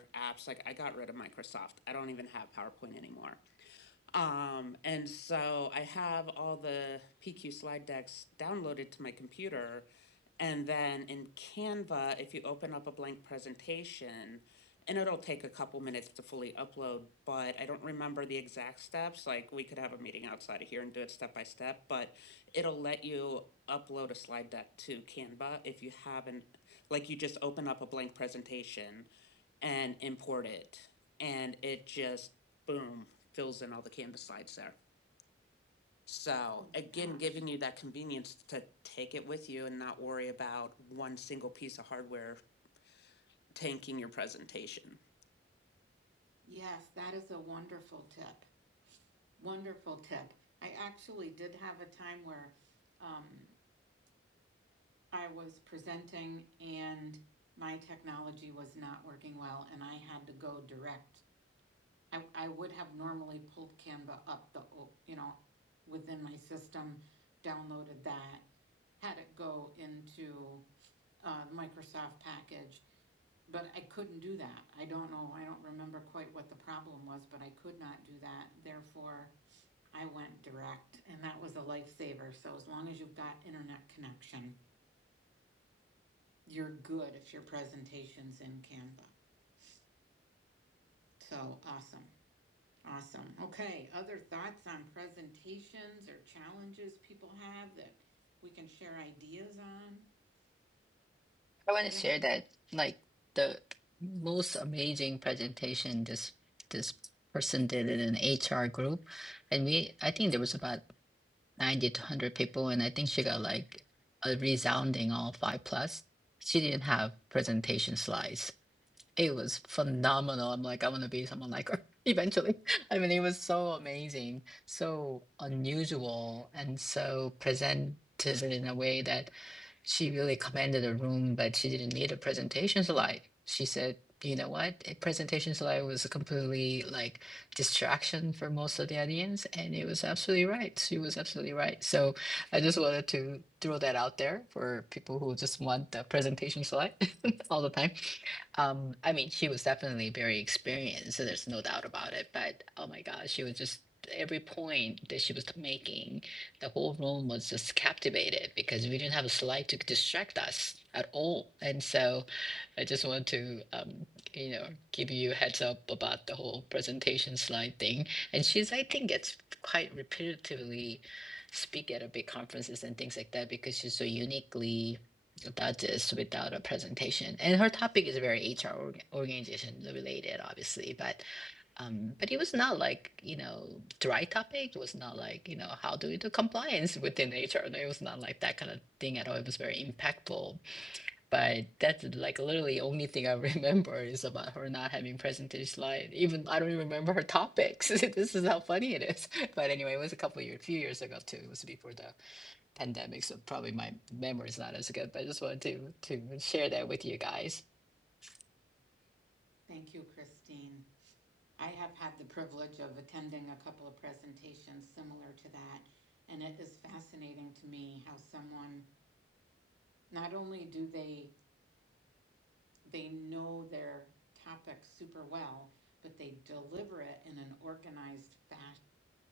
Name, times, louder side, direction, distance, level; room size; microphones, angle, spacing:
voice 1, 0.0-10.1 10.4-26.4 26.7-29.3 29.6-30.9 31.2-32.3 32.7-33.1 33.3-34.7 36.1-42.4 43.0-43.1 43.6-45.0, left 3 dB, 65° left, 1.3 m, -40 dB
voice 2, 46.5-48.4 48.9-49.0 49.4-50.3 50.6-52.5 53.0-53.5 55.1-57.2 57.6-61.0 62.1-65.4 65.9-67.2 67.4-68.4 69.0-70.9 71.2-72.8 73.5-79.6 79.9-84.5 86.5-89.1 89.6-89.8 91.2-92.1 92.8-97.9 98.4-100.1 101.9-102.0 209.7-211.1 211.6-216.0 216.3-218.9 220.1-221.3 222.8-225.7 226.0-228.8, right 2 dB, 85° right, 2.6 m, -46 dB
voice 3, 101.7-102.4 102.7-102.9 103.4-103.6 104.0-106.3 106.7-106.9 107.3-110.8 111.6-113.8 114.2-116.0 116.4-118.5 119.2-121.8 122.1-133.2 133.5-133.9 134.2-164.1 164.3-169.4 169.6-175.0 175.4-207.6 208.2-208.3, equal, ahead, 0.5 m, -35 dB
10.5 x 8.9 x 6.0 m
head